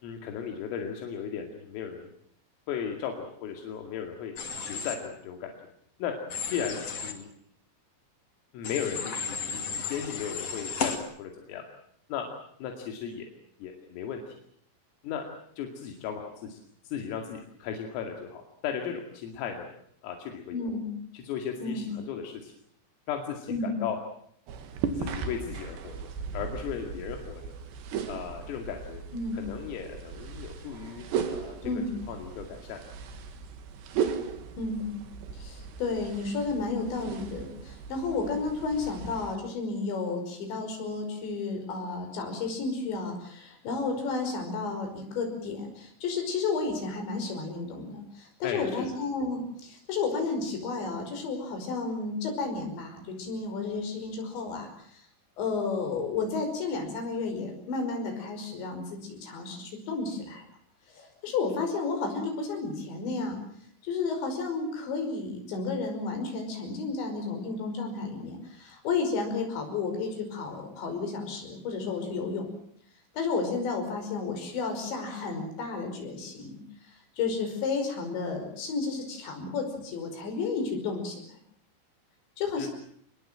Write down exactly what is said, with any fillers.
嗯，可能你觉得人生有一点就是没有人会照顾你，或者是说没有人会去在乎你这种感觉。那既然嗯没有人，你坚信没有人会在乎你或者怎么样，那那其实也也没问题。那就自己照顾好自己，自己让自己开心快乐就好。带着这种心态呢，啊，去旅个游，嗯，去做一些自己喜欢做的事情，让自己感嗯。到自己为自己而活，而不是为了别人活着。啊，这种感觉可嗯。能也能有助于呃这个情嗯。况的一个改善。嗯，对，你说的蛮有道理的。然后我刚刚突然想到啊，就是你有提到说去呃找一些兴趣啊，然后我突然想到一个点，就是其实我以前还蛮喜欢运动的，但是我哎，发现，是。但是我发现很奇怪啊，就是我好像这半年吧，就经历过这些事情之后啊，呃，我在近两三个月也慢慢的开始让自己尝试去动起来了。但是我发现我好像就不像以前那样，就是好像可以整个人完全沉浸在那种运动状态里面。我以前可以跑步，我可以去跑跑一个小时，或者说我去游泳。但是我现在我发现我需要下很大的决心，就是非常的，甚至是强迫自己，我才愿意去动起来。就好像嗯。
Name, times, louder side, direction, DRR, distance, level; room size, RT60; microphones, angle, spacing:
voice 1, 0.0-2.1 2.7-4.3 4.6-5.5 6.0-6.1 6.5-7.3 8.5-11.6 12.1-12.3 12.6-13.3 13.6-14.3 15.0-15.2 15.6-16.6 16.8-19.7 20.0-20.8 21.1-22.5 23.1-24.0 25.0-27.5 28.1-29.0 29.3-32.8 48.4-48.9 82.6-82.7, left 7 dB, 85° left, 3 dB, 5.0 m, -36 dB
Human voice / Train, 4.4-4.9 6.3-7.1 8.6-11.0, left 5 dB, 40° left, 2.6 m, -34 dB
voice 2, 20.5-20.9 21.6-21.9 23.5-23.7 29.1-29.4 31.6-31.9 34.6-55.0 55.4-60.4 60.9-63.4 63.8-72.5 73.1-81.2 82.4-82.7, left 4 dB, 60° left, 4 dB, 7.6 m, -32 dB
sound 1, 24.5-39.4, right 6 dB, 65° right, 4.0 m, -37 dB
27.0 x 21.5 x 7.6 m, 0.66 s
omnidirectional pair, 5.8 m